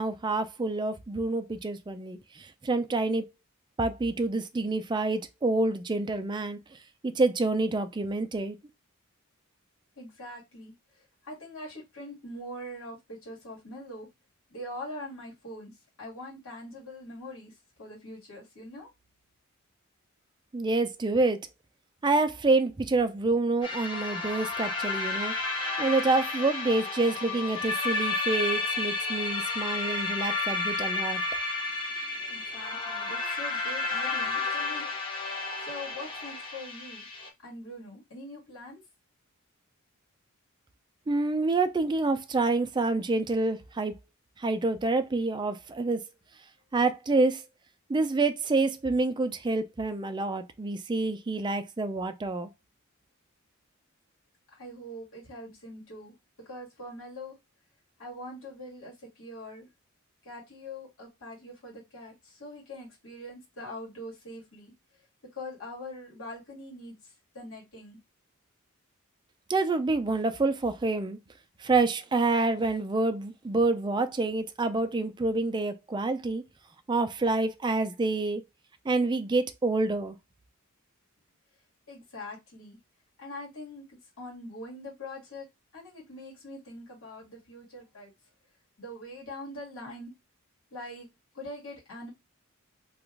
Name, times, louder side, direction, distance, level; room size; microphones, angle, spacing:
voice 1, 0.0-3.2 3.8-6.6 7.0-8.6 20.5-21.4 22.0-25.3 25.8-31.2 41.1-43.9 44.4-46.0 46.7-47.4 47.9-52.5 69.5-71.2 71.6-76.4 76.9-78.4 78.8-80.2, right 3 dB, 20° right, 0.4 m, -27 dB
voice 2, 10.0-14.1 14.5-15.7 16.0-18.9 32.3-34.9 35.6-37.1 37.4-38.8 54.5-56.1 56.4-57.4 58.0-59.7 60.2-64.7 65.3-68.0 81.9-82.8 83.2-85.5 85.7-88.1 88.8-90.1 90.7-91.1 91.3-92.1, left 1 dB, 70° left, 1.8 m, -43 dB
sound 1, 23.6-37.3, left 3 dB, 25° left, 0.8 m, -31 dB
2.9 x 2.4 x 3.4 m
head